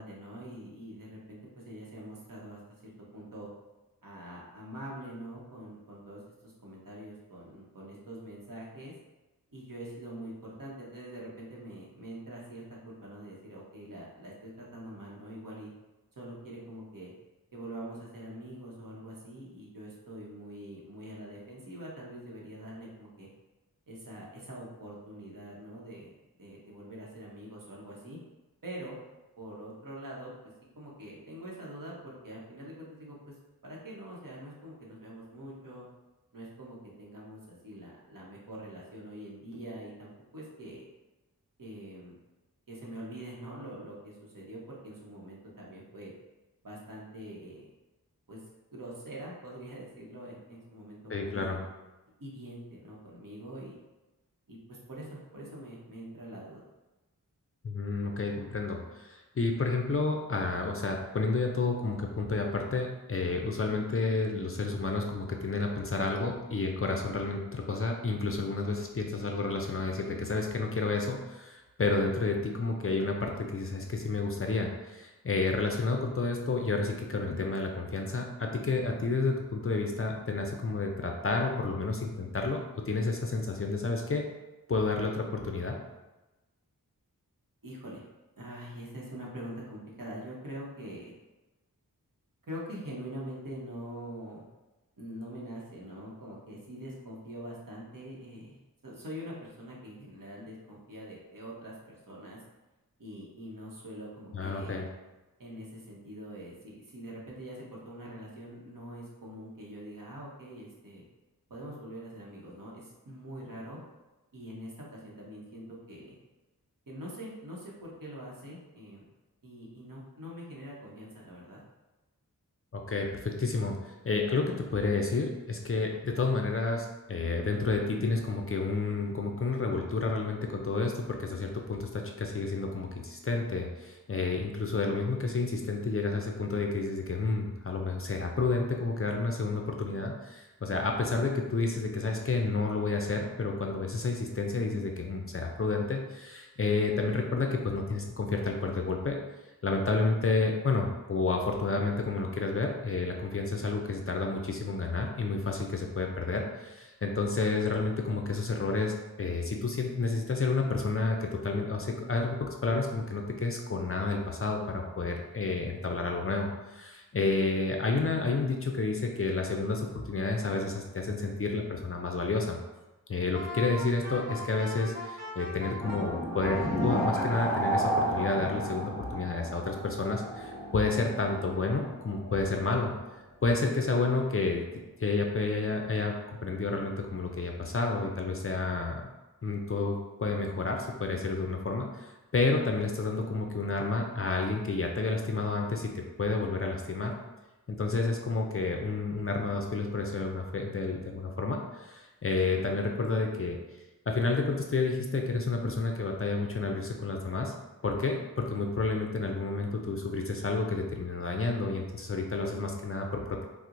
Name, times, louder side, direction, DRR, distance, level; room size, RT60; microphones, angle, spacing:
voice 1, 0.0-2.6 3.1-3.5 4.0-8.9 9.5-15.7 16.2-17.1 17.5-23.3 23.9-26.1 26.4-28.2 28.6-29.0 29.4-30.3 30.8-33.4 33.6-35.8 36.3-40.9 41.6-42.2 42.7-46.1 46.6-47.7 48.3-48.4 48.7-51.5 52.2-53.8 54.5-56.6 87.6-88.1 88.4-91.1 92.5-94.4 95.0-102.4 103.0-104.8 105.4-111.0 111.5-113.8 114.3-116.2 116.9-119.0 119.4-121.6, right 1 dB, 60° right, -4 dB, 0.9 m, -44 dB
voice 2, 51.1-51.6 57.6-84.2 84.7-85.8 104.3-104.9 122.7-149.2 149.6-172.6 173.1-184.6 185.0-189.1 189.4-197.1 197.7-203.6 204.1-207.5 207.8-213.4, left 3 dB, 40° left, 2 dB, 0.4 m, -30 dB
Wind instrument woodwind instrument, 173.3-176.0 176.4-178.8, equal, 45° right, 1.2 m, -39 dB
sound 1, 175.8-182.8, right 1 dB, 5° left, 1.2 m, -33 dB
4.3 x 2.0 x 2.5 m, 1.1 s
wide cardioid pair, 40°, 37 cm